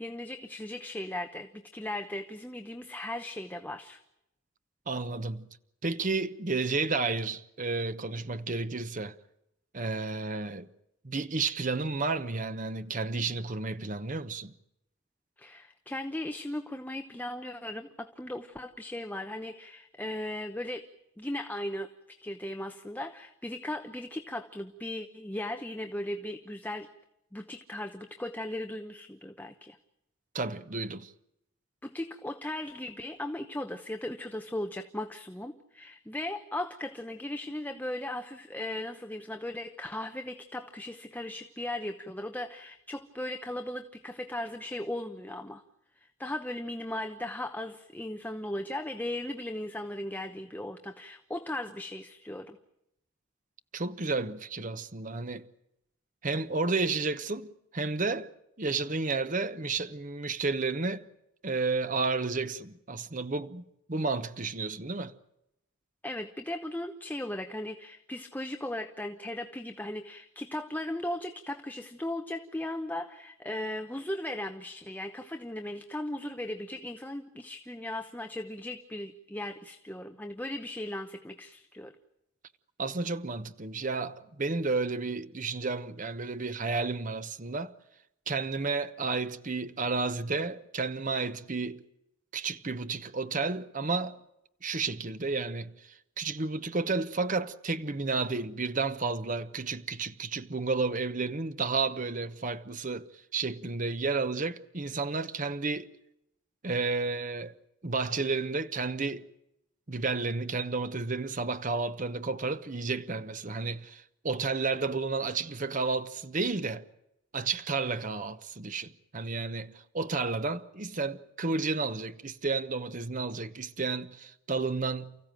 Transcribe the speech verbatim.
Yenilecek, içilecek şeylerde, bitkilerde, bizim yediğimiz her şeyde var. Anladım. Peki geleceğe dair e, konuşmak gerekirse e, bir iş planın var mı? Yani hani kendi işini kurmayı planlıyor musun? Kendi işimi kurmayı planlıyorum. Aklımda ufak bir şey var. Hani eee, böyle yine aynı fikirdeyim aslında. Bir iki, bir iki katlı bir yer, yine böyle bir güzel butik tarzı, butik otelleri duymuşsundur belki. Tabii duydum. Butik otel gibi ama iki odası ya da üç odası olacak maksimum. Ve alt katına girişini de böyle hafif e, nasıl diyeyim sana, böyle kahve ve kitap köşesi karışık bir yer yapıyorlar. O da çok böyle kalabalık bir kafe tarzı bir şey olmuyor ama. Daha böyle minimal, daha az insanın olacağı ve değerini bilen insanların geldiği bir ortam. O tarz bir şey istiyorum. Çok güzel bir fikir aslında. Hani hem orada yaşayacaksın hem de yaşadığın yerde müş- müşterilerini e, ağırlayacaksın. Aslında bu bu mantık düşünüyorsun değil mi? Evet, bir de bunun şey olarak, hani psikolojik olarak da hani terapi gibi, hani kitaplarım da olacak, kitap köşesi de olacak bir anda. Ee, huzur veren bir şey, yani kafa dinlemelik, tam huzur verebilecek, insanın iç dünyasını açabilecek bir yer istiyorum. Hani böyle bir şey lanse etmek istiyorum. Aslında çok mantıklıymış. Ya benim de öyle bir düşüncem, yani böyle bir hayalim var aslında. Kendime ait bir arazide, kendime ait bir küçük bir butik otel ama şu şekilde, yani küçük bir butik otel fakat tek bir bina değil. Birden fazla küçük küçük küçük bungalov evlerinin daha böyle farklısı şeklinde yer alacak. İnsanlar kendi eee, bahçelerinde kendi biberlerini, kendi domateslerini sabah kahvaltılarında koparıp yiyecekler mesela. Hani otellerde bulunan açık büfe kahvaltısı değil de açık tarla kahvaltısı düşün. Hani yani o tarladan isteyen kıvırcığını alacak, isteyen domatesini alacak, isteyen dalından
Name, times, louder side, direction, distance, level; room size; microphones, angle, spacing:
voice 1, 0.0-4.0 15.4-20.9 21.2-26.9 27.3-29.8 31.8-45.6 46.0-52.6 66.0-82.0, left 1 dB, 10° left, 0.9 m, -37 dB
voice 2, 4.9-5.5 5.8-9.2 9.7-10.7 11.0-14.5 30.3-31.1 53.7-55.5 56.2-58.3 58.6-61.1 61.4-65.1 82.8-87.7 88.3-91.8 92.3-94.2 94.6-105.9 106.6-107.5 107.8-109.3 109.9-116.8 117.3-125.2, right 3 dB, 40° right, 0.9 m, -32 dB
29.5 x 15.5 x 9.0 m
head